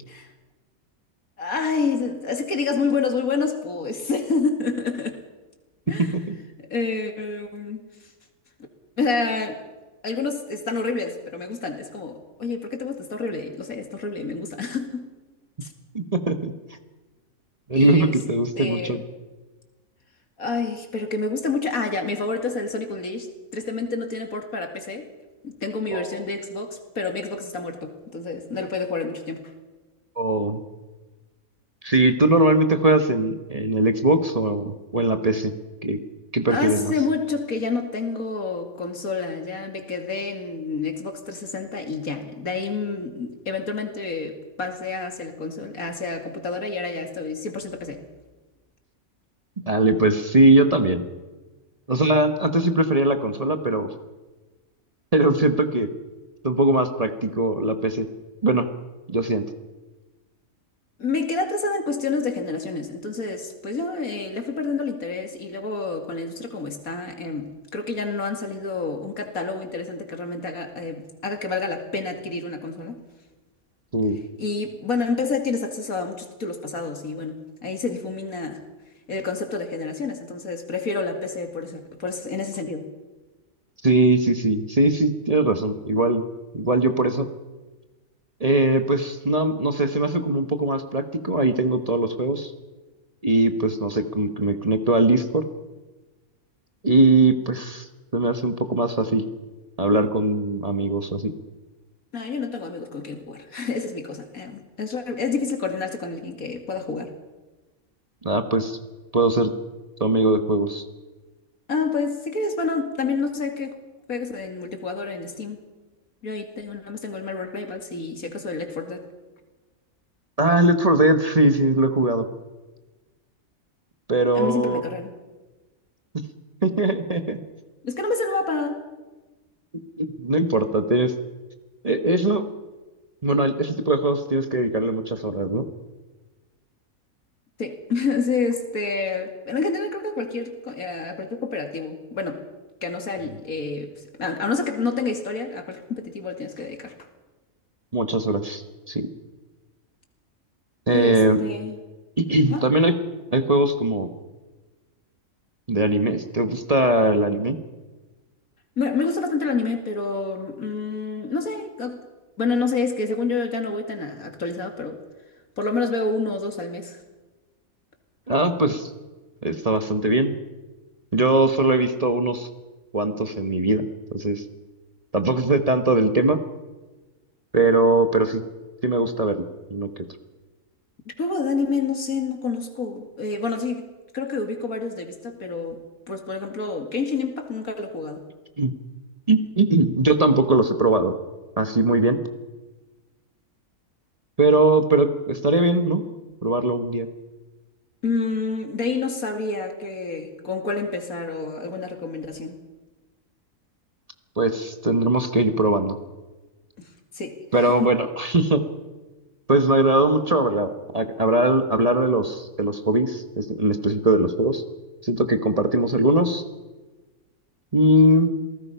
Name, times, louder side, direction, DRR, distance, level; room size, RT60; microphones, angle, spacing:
voice 1, 1.4-5.2 5.9-6.1 6.7-7.8 9.0-9.6 10.0-15.1 15.6-15.7 17.7-18.1 18.6-19.0 20.4-25.1 25.4-29.5 36.5-48.0 61.0-73.0 74.4-78.6 79.1-82.9 102.1-107.1 111.7-113.8 114.1-115.6 116.2-119.1 124.3-125.1 127.8-128.9 137.6-142.4 142.8-143.9 144.2-146.9 150.9-151.8 152.5-152.6 158.8-162.0 162.4-165.0 165.6-167.0 181.2-185.8 186.1-188.2 198.0-202.6 206.8-206.9 207.1-208.0, left 4 dB, 80° left, 5 dB, 2.9 m, -28 dB
voice 2, 6.0-6.3 15.9-16.5 17.7-19.0 25.9-26.1 30.2-30.6 31.8-35.5 35.8-36.0 36.3-36.9 49.7-51.1 51.9-53.9 55.1-55.9 56.4-58.1 58.4-58.7 59.1-59.4 73.9-74.2 83.8-86.2 86.5-87.3 88.4-92.5 93.2-95.4 96.8-97.8 98.1-99.2 99.8-101.3 108.2-108.8 109.1-109.5 110.0-110.8 120.4-122.3 124.1-124.8 126.6-127.4 130.0-131.1 131.8-132.4 133.2-135.7 147.9-148.6 148.9-149.1 150.9-151.4 152.2-152.9 153.3-154.1 155.7-157.6 168.3-168.9 169.4-170.3 171.1-172.5 172.9-173.9 174.1-174.4 175.1-176.4 177.5-178.4 178.8-179.4 179.7-179.9 188.6-188.7 189.3-191.2 191.6-192.2 194.4-196.0 196.4-197.1 204.4-206.0 207.5-208.6 209.5-214.6 215.0-216.4 217.7-218.3, right 2 dB, 30° right, 8 dB, 1.2 m, -20 dB
27.0 x 19.0 x 5.7 m, 1.2 s
omnidirectional pair, 1.5 m